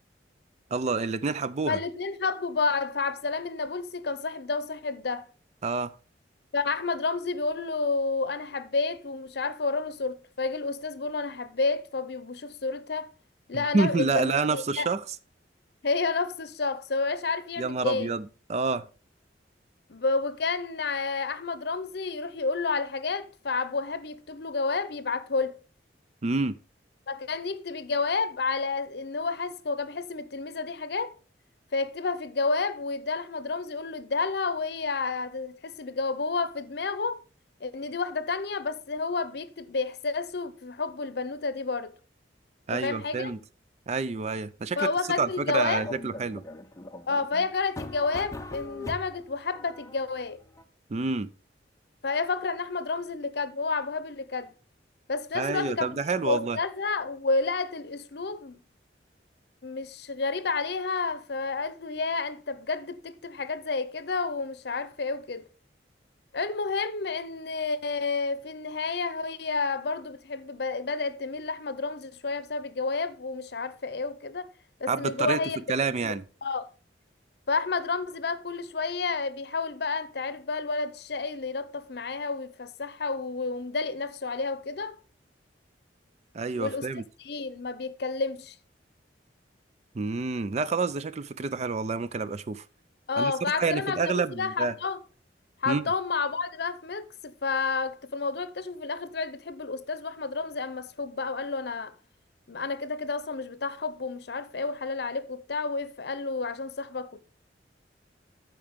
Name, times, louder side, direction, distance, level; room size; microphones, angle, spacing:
voice 1, 0.7-1.8 5.6-5.9 13.5-15.2 17.6-18.9 26.2-26.5 42.7-43.4 43.9-44.9 45.2-46.4 50.9-51.3 55.3-56.6 74.9-75.4 75.7-76.2 86.3-87.0 89.9-92.6 93.2-93.3 93.6-94.7 95.7-95.8, right 4 dB, 40° right, 0.4 m, -28 dB
voice 2, 1.7-5.3 6.5-13.1 13.5-14.9 15.8-18.1 19.9-25.6 27.1-31.1 31.7-37.2 37.6-41.9 42.7-43.3 44.8-45.9 47.1-50.4 52.0-54.5 55.1-56.0 56.2-58.6 59.6-65.4 66.3-74.5 74.8-75.6 76.0-76.1 76.4-76.7 77.5-85.0 86.6-88.5 93.1-95.0 95.6-101.9 102.5-107.2, left 4 dB, 60° left, 0.7 m, -30 dB
sound 1, 45.8-50.6, left 2 dB, 20° left, 0.6 m, -41 dB
13.5 x 4.6 x 3.6 m
head